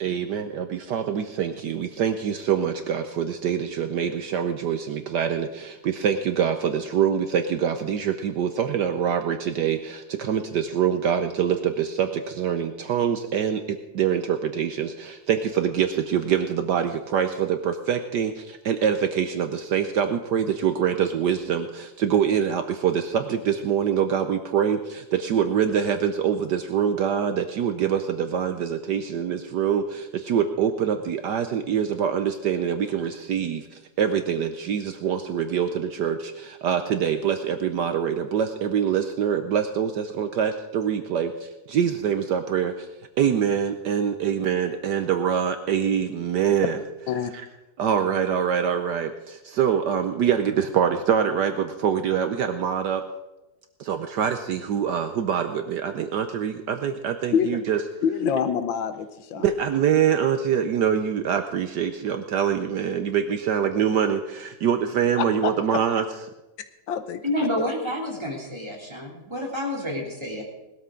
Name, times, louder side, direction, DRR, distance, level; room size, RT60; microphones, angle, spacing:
voice 1, 0.0-42.9 43.2-46.8 47.8-53.0 53.8-57.8 59.4-66.0, right 8 dB, 65° right, 7 dB, 1.2 m, -25 dB
voice 2, 58.0-59.4 65.2-65.5 66.9-67.2 67.6-67.7, left 7 dB, 75° left, 10 dB, 1.6 m, -26 dB
voice 3, 67.2-70.4, left 1 dB, 15° right, -2 dB, 3.0 m, -29 dB
19.5 x 13.0 x 3.8 m, 1.0 s
omnidirectional pair, 2.2 m